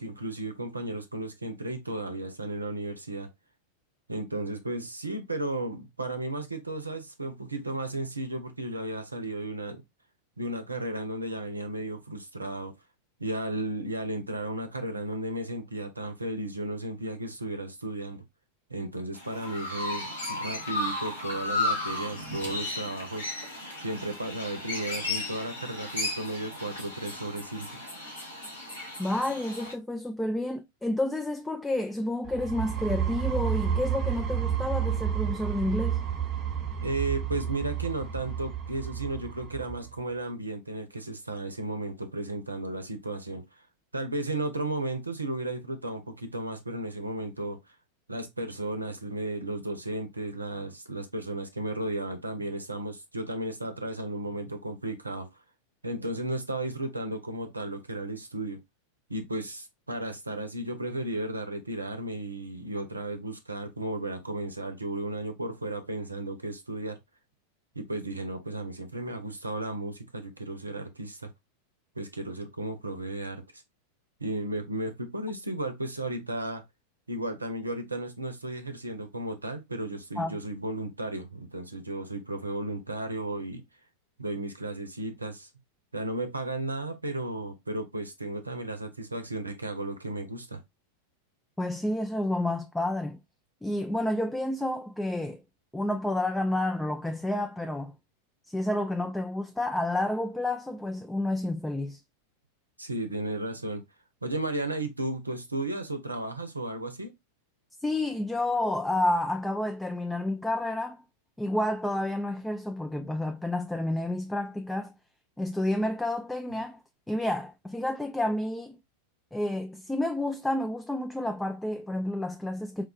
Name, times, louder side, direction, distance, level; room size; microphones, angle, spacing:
voice 1, 0.0-3.3 4.1-9.8 10.4-12.7 13.2-18.2 18.7-23.3 23.8-27.8 36.8-43.4 43.9-47.6 48.1-55.3 55.8-58.6 59.1-67.0 67.8-71.3 72.0-73.4 74.2-76.6 77.1-83.6 84.2-85.5 85.9-90.6 102.8-103.8 104.2-107.1, right 1 dB, 80° right, 0.6 m, -34 dB
Chirp tweet, 19.1-29.7, left 2 dB, 80° left, 1.4 m, -34 dB
voice 2, 29.0-36.0 80.2-80.4 91.6-93.2 93.6-95.4 95.7-97.9 98.5-102.0 107.8-111.0 111.4-114.9 115.4-116.8 117.1-118.8 119.3-122.9, left 1 dB, 5° left, 0.3 m, -30 dB
sound 1, 32.2-39.9, right 9 dB, 35° right, 0.7 m, -31 dB
4.6 x 2.3 x 2.3 m
figure-of-eight pair, 90°, 0 cm